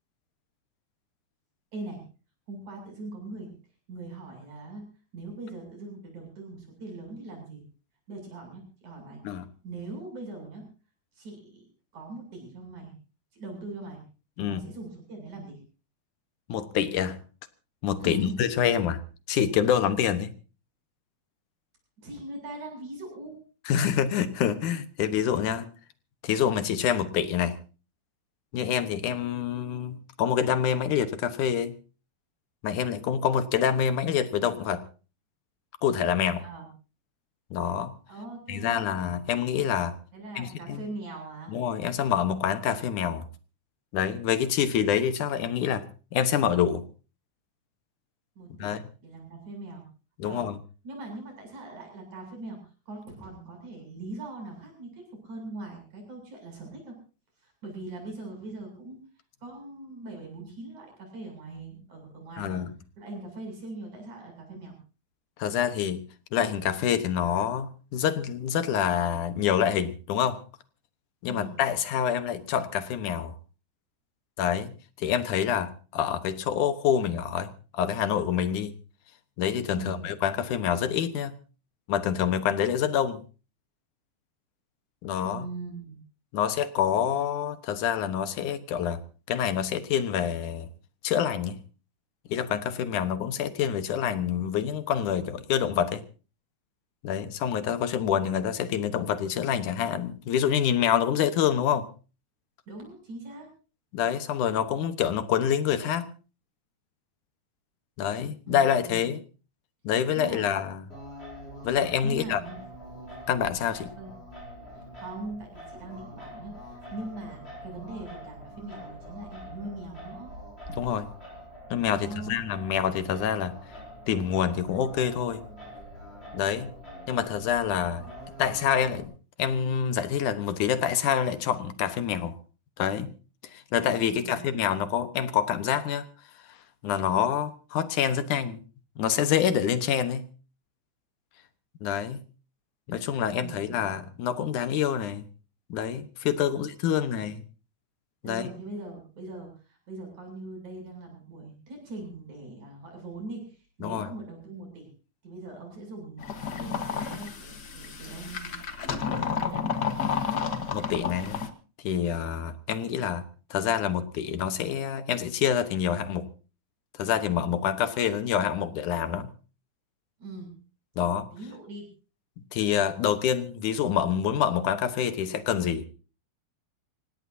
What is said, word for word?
Ê này, hôm qua tự dưng có người người hỏi là nếu bây giờ tự dưng được đầu tư một số tiền lớn thì làm gì? Bây giờ chị hỏi nhá, chị hỏi mày, À, nếu bây giờ nhá, chị có một tỷ cho mày, chị đầu tư cho mày, thì mày sẽ ừm, dùng số tiền đấy làm gì? một tỷ à? Một tỷ đầu tư cho em à? Chị kiếm đâu lắm tiền thế? Thì người ta đang ví dụ. Thế ví dụ nhá, thí dụ mà chị cho em một tỷ này, như em thì em có một cái đam mê mãnh liệt với cà phê ấy, mà em lại cũng có một cái đam mê mãnh liệt với động vật, cụ thể là mèo. Ờ, Đó, ok. thành ra là em nghĩ là Thế em là sẽ, cà phê mèo đúng à? rồi, em sẽ mở một quán cà phê mèo. Đấy, với cái chi phí đấy thì chắc là em nghĩ là em sẽ mở đủ. Một Đấy, tỷ để làm cà phê mèo. đúng Ờ, rồi. nhưng mà nhưng mà tại sao lại là cà phê mèo? Còn còn có thể lý do nào khác như thuyết phục hơn ngoài cái câu chuyện là sở thích không? Bởi vì là bây giờ bây giờ cũng có bảy bảy bốn chín loại cà phê ở ngoài ở ở ngoài mà. À, Loại hình cà phê thì siêu nhiều, tại sao lại là cà phê mèo? thật ra thì loại hình cà phê thì nó rất rất là nhiều loại hình đúng không? Nhưng mà Ừ. tại sao em lại chọn cà phê mèo? Đấy, thì em thấy là ở cái chỗ khu mình ở ấy, ở cái Hà Nội của mình đi. Đấy thì thường thường Ừ. mấy quán cà phê mèo rất ít nhá. Mà thường thường mấy quán đấy lại rất đông. Ừ. Đó, nó sẽ có, thật ra là nó sẽ kiểu là cái này nó sẽ thiên về chữa lành ấy. Ý là quán cà phê mèo nó cũng sẽ thiên về chữa lành với những con người kiểu yêu động vật ấy. Đấy, xong người ta có chuyện buồn thì người ta sẽ tìm đến động vật để chữa lành chẳng hạn. Ví dụ như nhìn mèo nó cũng dễ thương đúng không? Đúng, chính xác. Đấy, xong rồi nó cũng kiểu nó quấn lấy người khác. Đấy, đại loại Ừ. thế. Đấy, với Nhưng lại mà là, với lại em nhưng nghĩ mà là nhá, căn bản sao chị? ừ, không, tại vì chị đang định bảo nhá, nhưng mà cái vấn đề với cả cà phê mèo đó chính là em phải nuôi mèo nữa. Đúng rồi. Con mèo thì thật ra là, mèo thì thật ra là tìm nguồn thì cũng ok thôi. Đấy, nhưng mà thật ra là tại sao em lại, em giải thích là một tí là tại sao em lại chọn cà phê mèo. Đấy, là tại vì cái cà phê mèo nó có, em có cảm giác nhá, là nó hot trend rất nhanh, nó sẽ dễ để lên trend ấy. Đấy, nói chung là em thấy Ừ. là nó cũng đáng yêu này. Đấy, filter cũng dễ thương này. Được Đấy, rồi, thì bây giờ bây giờ bây giờ coi như đây đang là một buổi thuyết trình để à, gọi vốn đi. đúng Nếu rồi. mà một đầu tư một tỷ thì bây giờ ông sẽ dùng cà phê mèo để làm đâu? Để để ông đầu tư vào đâu? Một tỷ này thì à, em nghĩ là thật ra là một tỷ nó sẽ, em sẽ chia ra thành nhiều hạng mục. Thật ra thì mở một quán cà phê nó nhiều hạng mục để làm đó. Ừ. Đó, Ví dụ đi. thì à, đầu tiên ví dụ mở, muốn mở một quán cà phê thì sẽ cần gì?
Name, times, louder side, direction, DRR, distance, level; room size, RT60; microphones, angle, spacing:
voice 1, 2.5-3.5 3.9-4.8 5.1-7.7 8.1-9.2 9.6-10.7 11.1-11.7 11.9-12.9 13.3-14.0 14.4-15.6 18.0-18.4 22.0-23.4 36.4-36.7 38.1-38.9 40.1-41.5 48.4-49.8 50.2-50.5 50.8-52.6 52.9-57.0 57.4-59.0 59.4-62.7 63.0-64.8 71.3-71.6 79.7-80.0 85.2-86.0 102.7-103.5 108.5-109.1 110.2-110.5 112.0-112.6 114.0-114.2 114.7-120.3 122.0-122.4 134.1-134.5 143.3-144.0 146.5-146.6 146.9-147.3 148.2-154.9 155.2-159.7 170.2-170.5 171.3-171.9, right 2 dB, 75° right, 3 dB, 8.9 m, -41 dB
voice 2, 14.4-14.7 16.5-17.2 17.8-19.0 19.3-20.3 23.7-25.7 26.2-27.6 28.5-31.8 32.6-34.8 35.8-36.4 37.5-37.9 38.5-40.0 40.4-40.8 41.5-43.3 43.9-45.9 46.1-46.8 48.6-48.8 50.2-50.6 62.4-62.8 65.4-66.0 66.3-70.4 71.2-73.4 74.4-78.7 79.4-81.4 81.9-83.2 85.0-85.5 86.3-89.0 89.3-90.7 91.0-91.6 92.3-96.0 97.0-101.9 103.9-106.1 108.0-109.2 109.8-110.8 111.6-112.4 113.3-113.9 120.7-121.1 121.7-123.6 124.1-125.4 126.3-126.7 127.1-128.1 128.4-129.1 129.4-132.3 132.8-133.1 133.4-136.1 136.8-138.6 139.0-140.3 141.8-142.2 142.9-145.3 145.7-147.4 148.2-148.4 153.8-154.1 160.7-161.4 161.8-163.2 163.5-166.3 167.0-169.3 171.0-171.3 172.5-175.9, left 9 dB, 85° left, 11 dB, 2.8 m, -26 dB
Singing, 110.9-129.0, equal, 20° left, 6.1 m, -44 dB
sound 1, 156.2-161.5, left 7 dB, 45° left, 1.5 m, -31 dB
26.0 x 17.5 x 2.7 m, 0.35 s
omnidirectional pair, 3.5 m